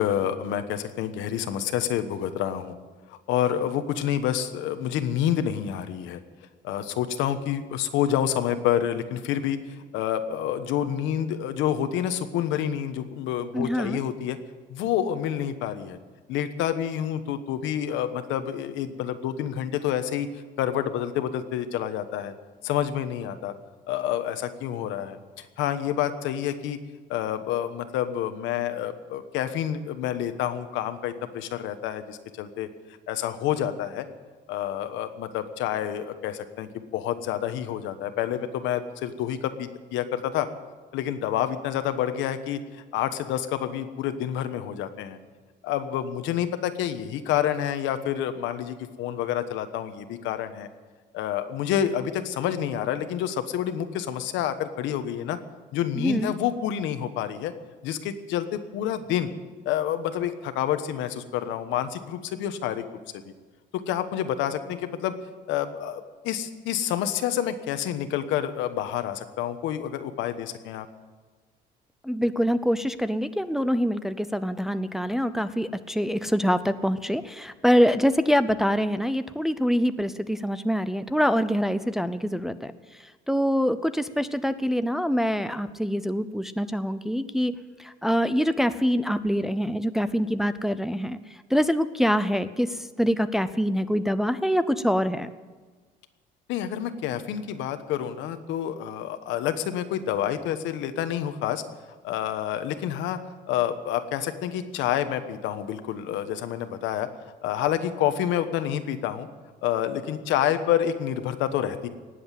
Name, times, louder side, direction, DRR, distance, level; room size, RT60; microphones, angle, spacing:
voice 1, 0.0-2.8 3.1-6.2 6.6-9.6 9.9-14.4 14.7-16.0 16.3-20.3 20.6-22.3 22.6-23.5 23.9-26.8 27.1-32.7 33.1-34.1 34.5-40.5 40.9-42.6 42.9-45.2 45.6-50.7 51.1-55.4 55.7-57.5 57.8-59.3 59.6-62.8 63.7-65.2 65.5-70.9 96.5-101.6 102.0-103.2 103.5-107.1 107.4-109.3 109.6-111.9, left 10 dB, 90° left, 9 dB, 1.2 m, -28 dB
voice 2, 13.5-14.0 56.0-56.3 72.0-82.7 83.3-87.5 87.8-91.2 91.5-95.3, equal, ahead, 11 dB, 0.5 m, -25 dB
18.5 x 8.0 x 9.2 m, 1.4 s
cardioid pair, 150°, 19 cm